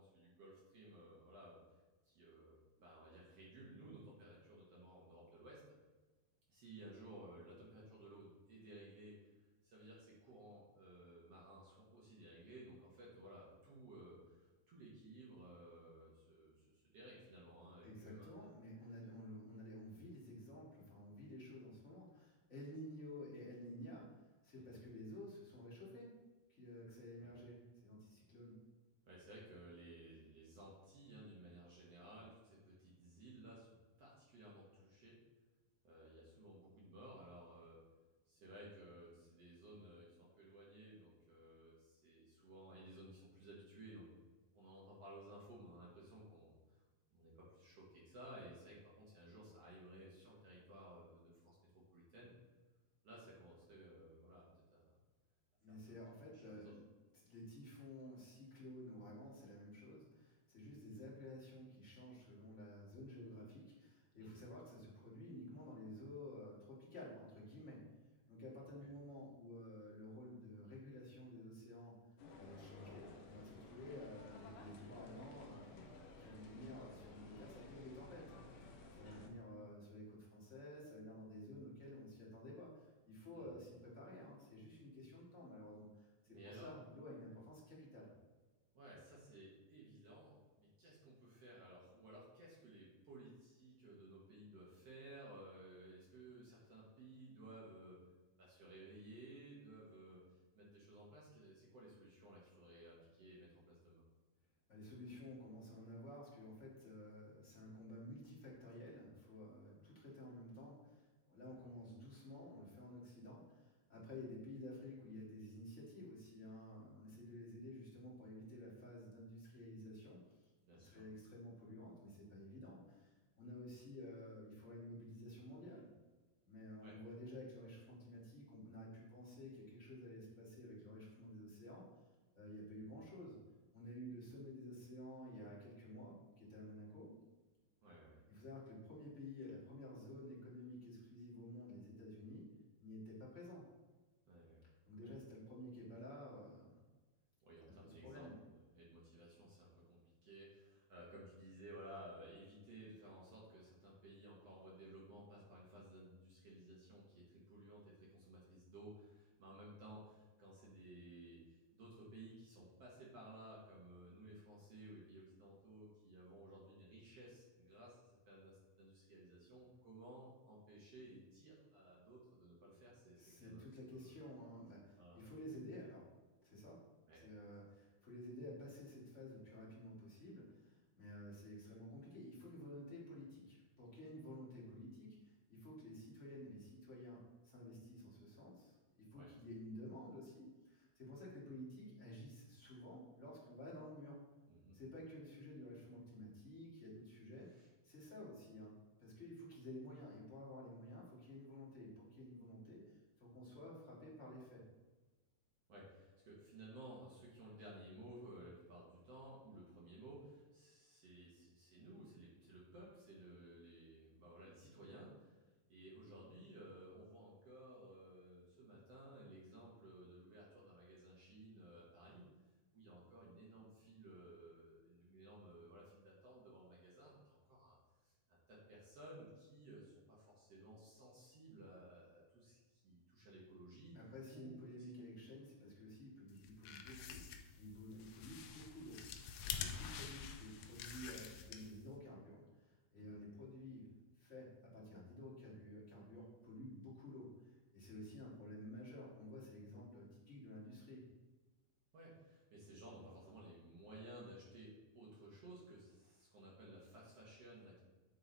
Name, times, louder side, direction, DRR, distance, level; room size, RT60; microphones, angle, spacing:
voice 1, 0.0-1.6 2.1-5.8 6.5-9.2 9.6-18.5 24.6-24.8 27.2-27.3 29.1-35.2 35.8-37.8 38.3-44.1 44.5-46.8 47.1-52.3 53.0-54.9 55.7-55.8 56.3-56.7 64.2-64.4 68.8-68.9 79.1-79.2 83.3-83.6 86.3-86.7 88.7-98.0 98.4-104.0 120.7-121.1 126.8-127.0 132.8-132.9 137.8-138.2 144.3-144.6 145.0-145.1 147.4-173.6 173.9-174.1 175.0-175.2 177.1-177.2 189.1-189.3 194.5-194.8 197.4-197.7 205.7-215.4 215.7-222.3 222.7-227.8 228.0-234.0 234.3-234.5 234.8-234.9 237.9-238.0 243.0-243.2 251.9-257.8, right 1 dB, 55° right, -5 dB, 1.9 m, -57 dB
voice 2, 17.8-24.2 24.4-26.1 26.6-28.6 55.6-56.8 57.2-67.8 68.3-71.9 72.4-75.7 76.1-78.4 79.0-88.1 104.7-120.2 120.7-125.9 126.4-131.9 132.3-133.4 133.7-137.1 138.3-142.5 142.8-143.7 144.8-146.8 147.8-148.4 173.2-176.1 176.4-176.8 177.2-194.2 194.7-204.6 233.9-243.9 244.2-247.3 247.7-251.1, left 1 dB, 30° left, -6 dB, 1.3 m, -53 dB
sound 1, 72.2-79.3, left 3 dB, 70° left, 2.3 m, -56 dB
sound 2, 236.4-241.9, left 7 dB, 90° left, 1.9 m, -48 dB
9.3 x 3.9 x 4.0 m, 1.2 s
omnidirectional pair, 4.3 m